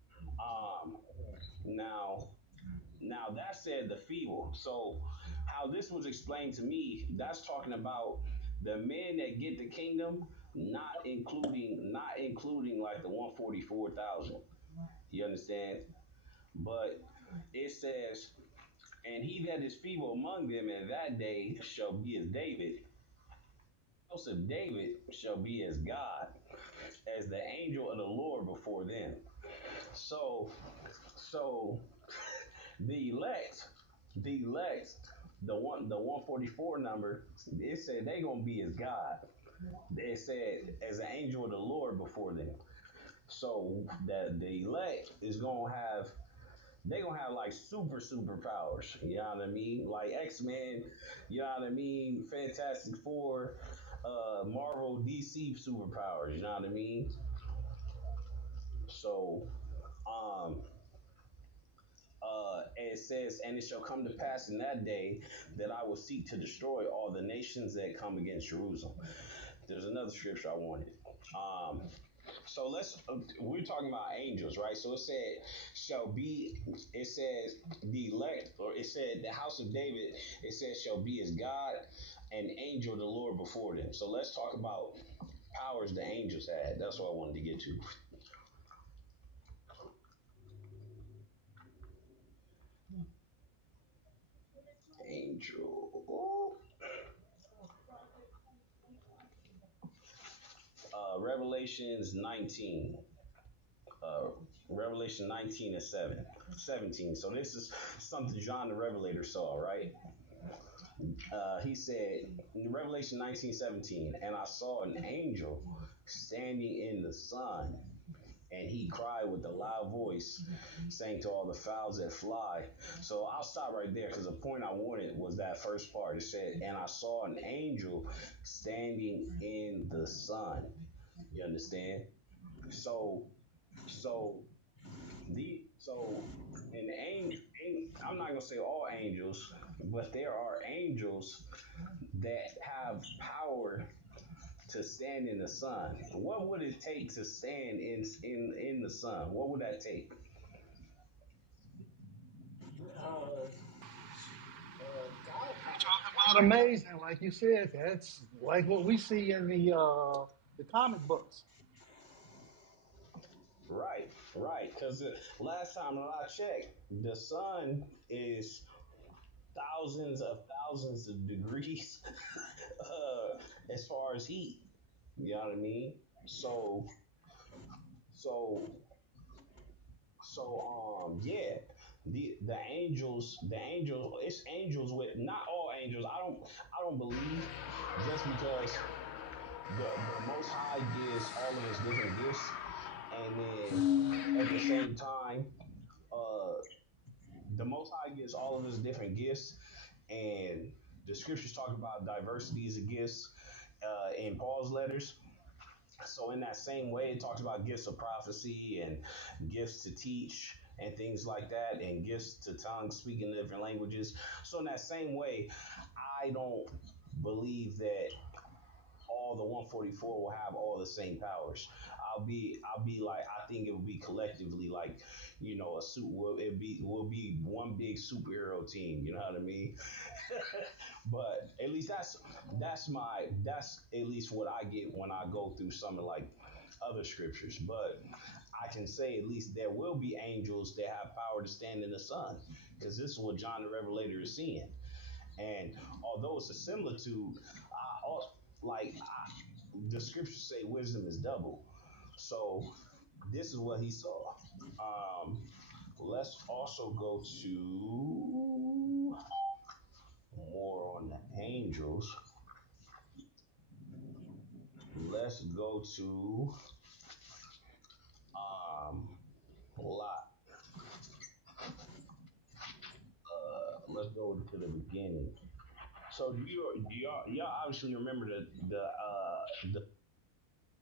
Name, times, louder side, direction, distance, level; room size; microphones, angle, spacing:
voice 1, 0.1-2.3 2.6-14.4 14.7-22.8 23.2-23.5 24.1-60.8 62.0-88.8 89.7-89.9 92.9-93.1 94.5-99.7 99.9-103.0 103.3-103.4 103.9-133.2 133.7-134.4 134.9-136.3 136.7-151.0 151.7-151.8 163.0-163.3 163.6-169.3 169.5-174.7 175.2-175.9 176.2-176.9 177.2-177.8 178.1-178.8 179.3-179.4 180.2-189.0 189.2-196.8 197.5-200.7 201.0-248.4 248.6-263.2 264.9-269.2 269.7-272.2 272.5-273.0 273.2-279.8, right 2 dB, 30° right, 0.7 m, -41 dB
voice 2, 1.2-1.6 2.6-2.7 6.5-6.6 11.4-11.5 90.4-91.2 91.9-92.1 117.7-117.9 120.0-120.1 130.1-130.3 132.5-132.8 133.7-134.3 134.8-135.5 136.0-136.8 137.2-137.4 138.0-138.3 139.0-139.1 142.8-143.2 150.5-150.6 151.6-156.7 160.8-161.1 161.7-163.7 171.4-171.6 176.3-176.6 177.5-178.0 178.5-178.7 179.2-179.7 190.6-190.7 194.2-194.4 195.7-195.9 197.2-197.6 198.4-198.8 202.3-202.6 207.4-207.5 232.5-232.6 235.3-235.4 242.8-242.9 244.1-244.3 246.6-246.7 249.4-250.1 251.0-251.2 253.2-253.4 253.7-253.8 254.5-254.7 255.8-255.9 257.3-257.5 260.9-261.8 263.7-265.2 269.5-269.6 270.7-271.2 271.8-272.3 272.9-273.0 277.0-277.2, left 1 dB, 30° left, 1.6 m, -50 dB
voice 3, 153.9-154.9 155.6-160.3 160.7-161.4, right 10 dB, 80° right, 1.1 m, -31 dB
sound 1, 187.1-194.9, left 10 dB, 65° left, 0.7 m, -38 dB
8.5 x 6.2 x 5.3 m
omnidirectional pair, 1.6 m